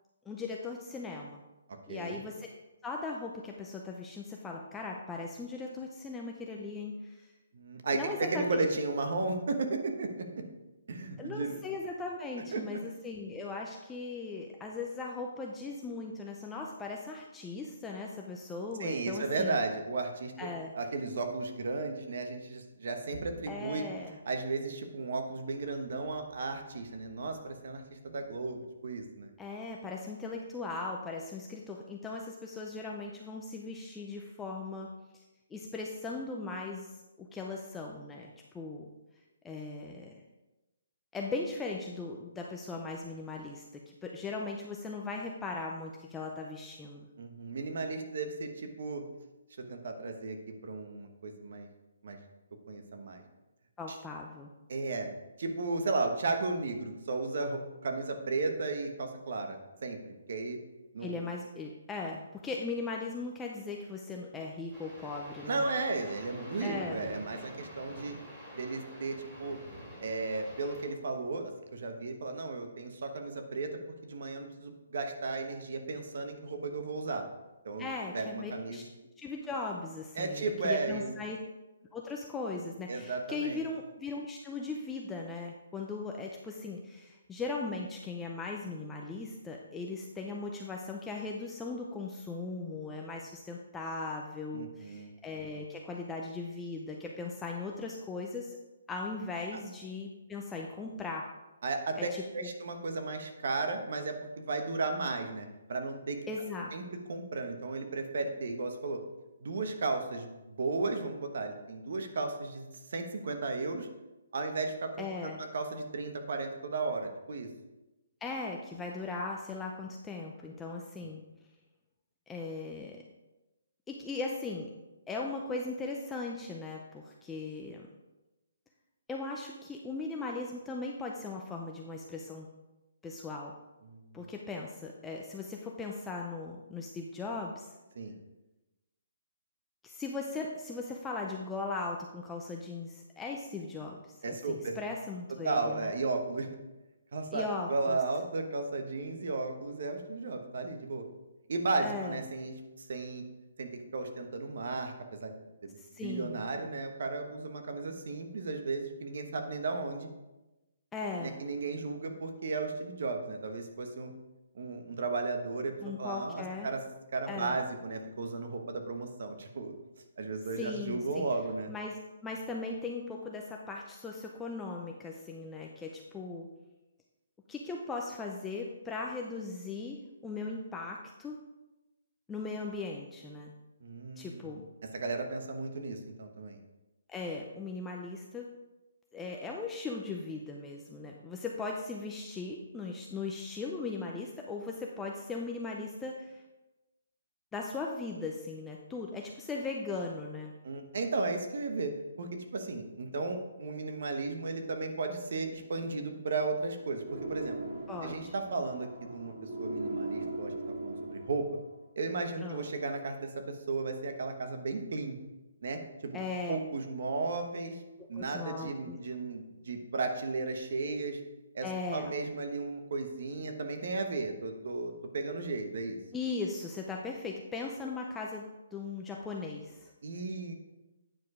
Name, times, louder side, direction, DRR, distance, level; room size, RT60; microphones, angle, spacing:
voice 1, 0.3-1.4 1.9-2.5 2.8-7.3 7.9-8.6 11.2-19.6 20.4-20.7 23.5-24.2 29.4-34.9 35.5-38.9 39.4-40.1 41.1-47.1 53.8-54.5 61.0-65.6 66.6-67.0 77.8-78.8 79.2-81.4 81.9-98.6 98.9-101.3 102.0-102.5 106.3-106.7 115.0-115.4 118.2-121.2 122.3-123.0 123.9-124.7 125.1-127.9 129.1-132.5 133.0-133.6 134.1-137.8 139.8-145.9 147.3-148.0 151.8-152.2 155.8-156.5 160.9-161.4 165.8-166.7 167.3-167.6 170.5-171.2 171.7-176.5 177.5-181.4 182.3-183.5 184.2-184.6 187.1-188.5 189.1-196.4 197.5-200.5 207.9-208.3 212.4-212.7 216.1-216.6 218.2-219.0 221.6-222.1 226.1-228.5 228.7-229.9, left 3 dB, 10° left, -1 dB, 0.5 m, -38 dB
voice 2, 1.7-2.2 7.5-10.4 10.9-11.6 12.5-12.6 18.8-20.3 20.7-23.8 24.2-29.3 47.2-49.0 49.6-50.4 50.6-51.7 52.0-52.2 52.7-53.2 53.9-54.0 54.7-55.1 55.4-60.6 60.9-61.2 65.5-68.2 68.5-69.6 70.0-73.7 74.0-77.2 77.6-77.9 78.1-78.8 80.2-81.1 82.9-83.6 94.5-95.1 101.6-106.2 106.7-106.8 107.1-109.0 109.4-113.9 114.3-117.5 121.0-121.1 133.9-134.2 137.9-138.1 144.2-144.8 145.4-146.5 147.1-151.1 151.5-153.2 153.6-155.3 155.6-160.1 161.2-164.1 164.5-166.8 167.1-169.7 170.2-171.7 183.8-184.6 184.9-186.6 200.6-201.9 202.2-207.6 208.0-210.5 210.8-211.5 212.0-215.2 215.6-216.2 216.5-217.8 218.1-221.2 221.5-226.0 230.0-230.5, right 3 dB, 60° right, 5 dB, 1.2 m, -34 dB
sound 1, 64.7-70.9, equal, 10° right, 2.3 m, -47 dB
sound 2, 207.1-211.7, right 2 dB, 40° right, 1.8 m, -39 dB
9.2 x 4.8 x 4.9 m, 1.0 s
hypercardioid pair, 165°, 0 cm